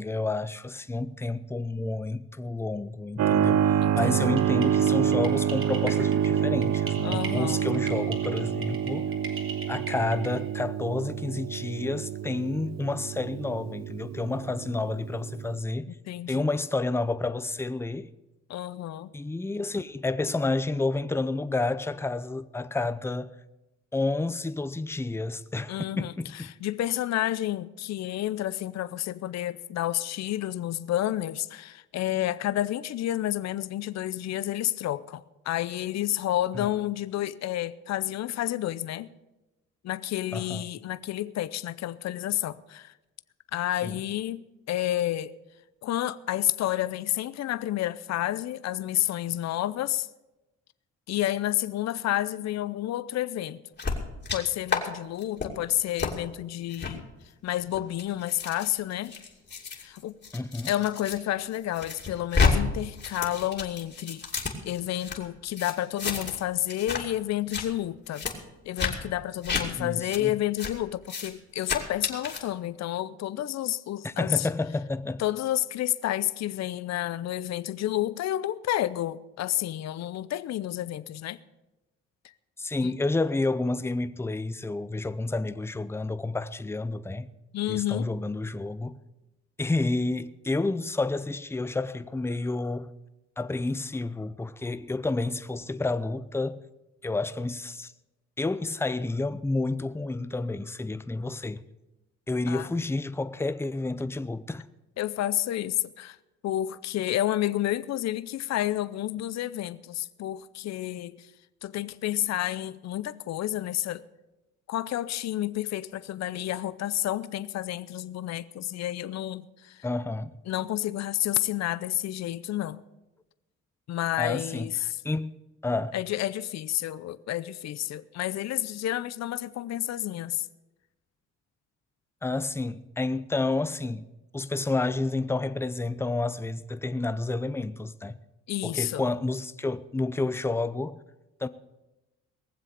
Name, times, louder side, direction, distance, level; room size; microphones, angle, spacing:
voice 1, 0.0-9.1 9.7-16.0 16.3-18.1 19.1-23.3 23.9-26.5 36.5-36.7 40.3-40.6 43.8-44.0 60.3-60.7 69.8-70.3 74.0-75.2 82.6-87.3 87.7-89.0 89.6-92.9 93.4-96.6 97.0-97.9 98.4-101.6 102.3-104.7 119.8-120.3 124.2-125.3 125.6-126.0 132.2-134.1 134.3-138.2 138.6-141.0 141.4-141.5, left 2 dB, 10° left, 0.6 m, -30 dB
Keyboard (musical), 3.2-15.6, right 9 dB, 60° right, 0.6 m, -27 dB
voice 2, 3.8-4.3 7.0-7.7 16.1-16.5 18.5-19.1 25.7-39.1 39.8-42.9 43.5-45.3 45.8-50.1 51.1-53.6 54.3-57.0 57.4-59.1 59.8-60.2 60.7-64.2 64.6-68.3 68.6-74.5 75.2-81.4 82.8-82.9 87.5-88.1 102.5-102.7 105.0-106.2 106.4-111.3 111.6-114.0 114.7-119.9 120.5-122.8 123.9-125.0 125.9-130.5 138.5-139.0, left 13 dB, 60° left, 0.6 m, -30 dB
sound 1, 4.4-10.5, right 3 dB, 45° right, 2.4 m, -41 dB
sound 2, 53.8-54.4 54.7-54.8 55.2-55.5 56.0-56.1 56.7-56.9 57.6-61.2 61.5-62.5 62.8-65.2 65.6-66.4 66.7-67.0 67.3-67.6 68.1-68.3 68.8-68.9 69.4-69.6 70.1-70.2 70.6-70.7 71.0-71.3 71.6-72.4, left 5 dB, 35° left, 2.6 m, -30 dB
19.0 x 7.5 x 6.7 m
cardioid pair, 90°, 30 cm